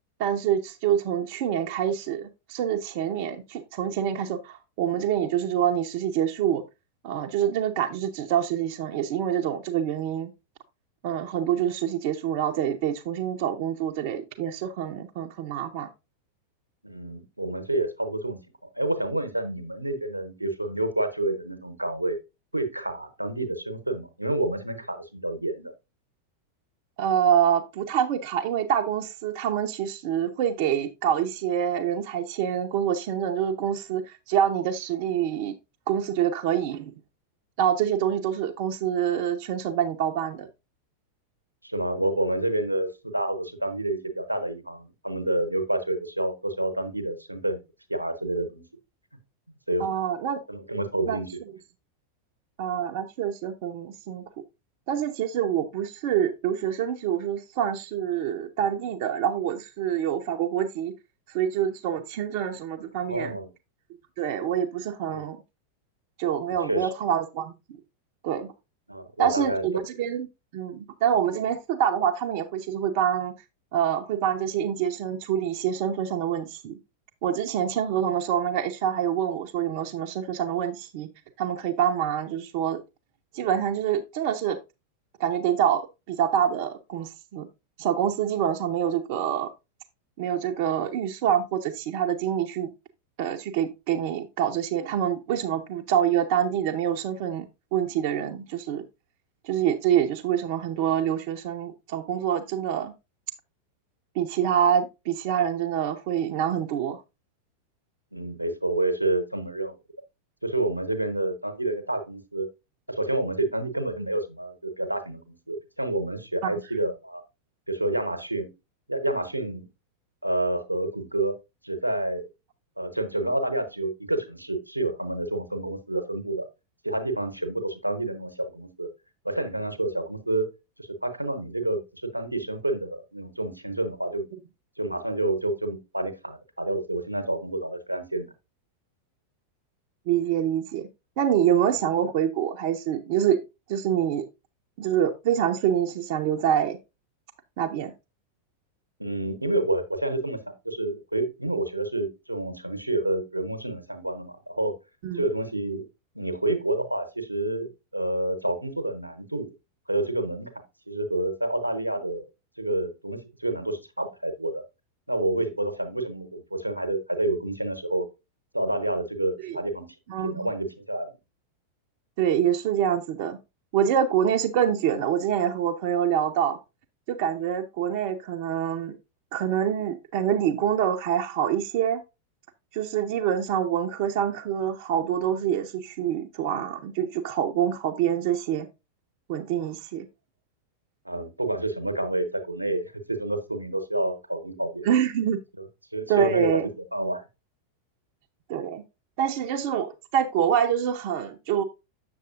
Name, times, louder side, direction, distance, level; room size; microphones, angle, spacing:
voice 1, 0.2-6.6 7.0-10.3 11.0-15.9 27.0-35.6 35.9-36.9 37.6-40.5 49.8-50.4 51.0-51.2 52.6-54.2 54.9-60.9 61.3-63.3 64.2-65.4 66.2-67.5 68.2-68.5 69.2-70.3 70.5-73.3 73.7-76.8 77.2-81.1 81.4-82.8 83.3-84.6 85.2-85.8 86.1-87.5 87.8-89.5 90.2-92.7 93.2-98.8 99.4-102.9 104.1-107.0 116.4-116.5 140.1-140.9 141.2-143.4 143.7-144.3 144.8-146.8 147.6-147.9 155.0-155.2 169.4-169.6 170.1-170.5 172.2-173.4 173.7-176.6 177.1-179.0 179.3-182.0 182.7-188.7 189.3-190.1 194.8-195.4 196.1-196.7 198.5-198.8 199.2-201.6, right 9 dB, 50° right, 0.7 m, -26 dB
voice 2, 16.8-18.4 18.8-22.2 22.5-25.7 41.6-47.6 47.9-48.6 49.7-49.9 50.5-51.3 63.0-63.5 65.1-65.2 66.6-66.9 68.9-69.6 108.1-109.7 110.4-112.5 112.9-117.2 117.7-118.5 118.9-119.7 120.2-121.3 121.6-122.3 122.8-126.5 126.8-128.9 129.2-130.5 130.8-134.3 134.8-138.3 149.0-154.7 155.1-155.8 156.1-159.5 159.9-160.5 160.9-162.3 162.6-164.6 165.1-168.1 168.5-169.9 170.2-171.1 191.0-194.9 195.9-196.5 196.9-197.2, right 2 dB, 85° right, 1.0 m, -28 dB
7.8 x 6.8 x 2.5 m
figure-of-eight pair, 90°, 0 cm